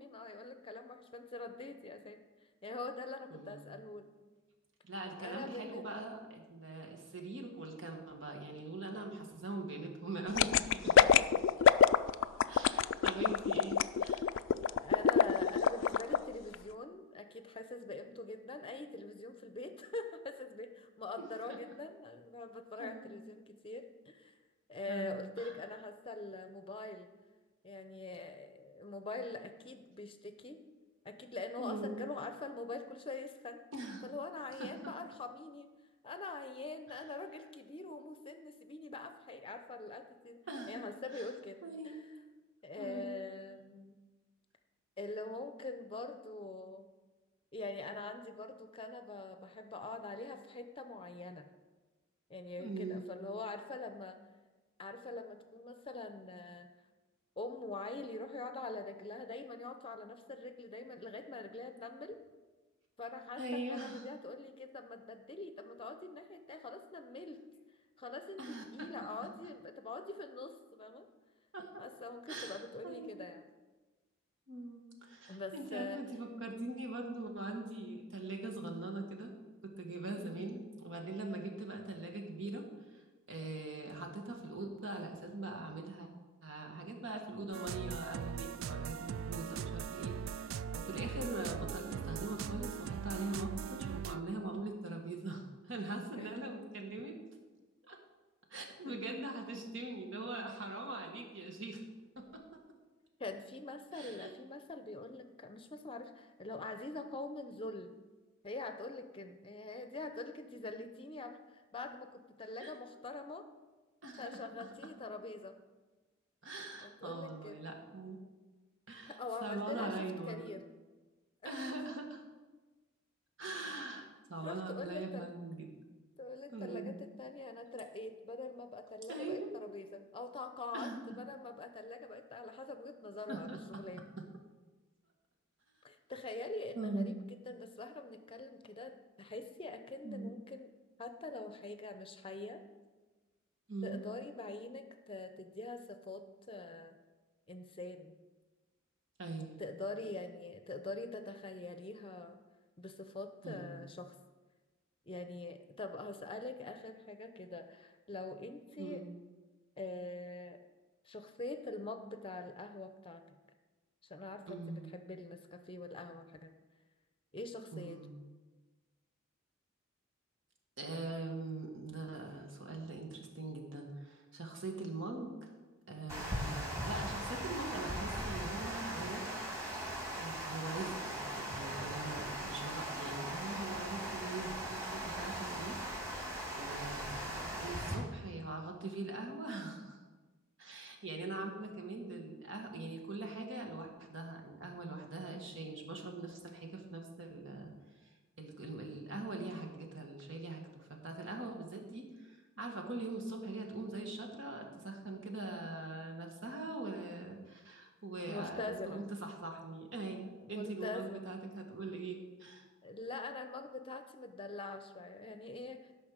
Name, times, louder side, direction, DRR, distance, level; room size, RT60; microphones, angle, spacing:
voice 1, 0.0-2.2 2.6-4.1 5.2-5.9 10.8-11.2 14.8-24.3 24.7-27.1 27.6-30.6 31.0-33.6 34.0-35.7 36.0-40.4 40.7-42.1 42.6-44.0 45.0-46.9 47.5-51.5 52.3-54.2 54.8-56.7 57.4-62.2 63.0-67.4 68.0-71.1 71.8-73.5 75.3-76.0 80.1-80.4 96.2-96.3 98.9-99.0 103.2-107.9 108.4-113.5 114.2-115.6 116.8-117.7 119.1-120.7 121.4-121.8 124.4-125.3 126.2-134.1 135.8-140.7 141.0-142.6 143.8-147.0 147.5-148.1 149.6-152.4 152.8-154.1 155.1-159.1 159.8-160.6 161.0-163.2 164.0-166.5 167.3-168.1 176.1-176.5 182.1-182.4 191.5-191.7 208.3-209.0 210.4-211.3 212.8-215.9, left 3 dB, 25° left, 9 dB, 0.6 m, -44 dB
voice 2, 3.3-3.7 4.8-11.2 12.5-14.3 21.2-21.3 22.8-23.0 24.9-25.5 31.6-32.1 33.7-34.0 34.5-34.7 36.9-37.0 40.5-40.8 41.1-41.3 41.6-42.1 42.8-43.2 52.6-53.1 63.4-64.0 68.4-68.9 71.5-71.7 72.3-73.2 74.5-79.3 79.6-82.6 82.9-83.0 83.3-86.1 86.4-97.1 97.9-98.0 98.5-101.8 103.9-104.3 112.6-112.7 114.0-114.7 116.4-118.2 118.9-120.4 121.4-122.2 123.4-125.8 126.5-127.0 129.1-129.5 130.7-131.0 133.3-133.8 136.7-137.2 140.0-140.3 143.7-144.0 149.2-149.6 153.4-153.7 158.8-159.1 164.5-164.9 167.7-168.1 170.8-175.5 175.9-179.2 180.2-185.7 186.5-190.0 190.6-197.7 198.4-212.7, right 2 dB, 70° right, 3 dB, 1.7 m, -42 dB
sound 1, 10.3-16.2 16.5-16.6, left 7 dB, 70° left, 0.3 m, -25 dB
sound 2, 87.5-94.2, right 7 dB, 90° right, 0.3 m, -40 dB
Water, 176.1-187.9, equal, 15° right, 2.2 m, -40 dB
12.5 x 5.5 x 6.5 m, 1.2 s
head